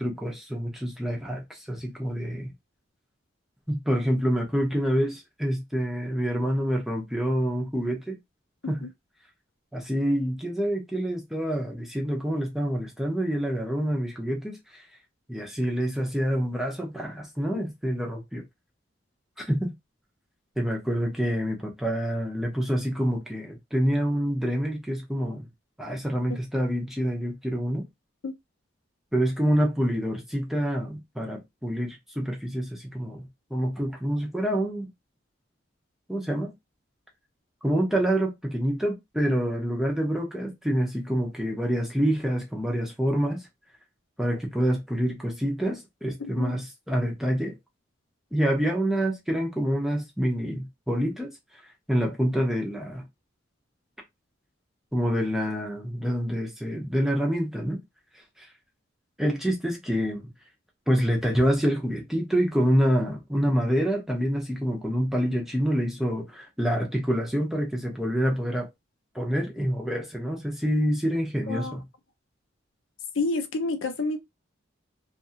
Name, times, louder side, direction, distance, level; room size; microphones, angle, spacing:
voice 1, 0.0-2.5 3.7-8.2 8.7-8.8 9.7-14.9 15.3-18.4 19.4-19.7 20.6-25.5 25.8-27.9 29.1-34.9 36.1-36.5 37.6-43.5 44.2-47.6 48.3-51.3 51.9-53.0 54.9-57.8 58.4-58.5 59.2-60.3 60.9-68.7 69.1-71.8, equal, ahead, 0.6 m, -27 dB
voice 2, 46.2-46.6 71.5-71.8 73.2-74.2, left 3 dB, 75° left, 0.6 m, -28 dB
2.6 x 2.4 x 2.7 m
head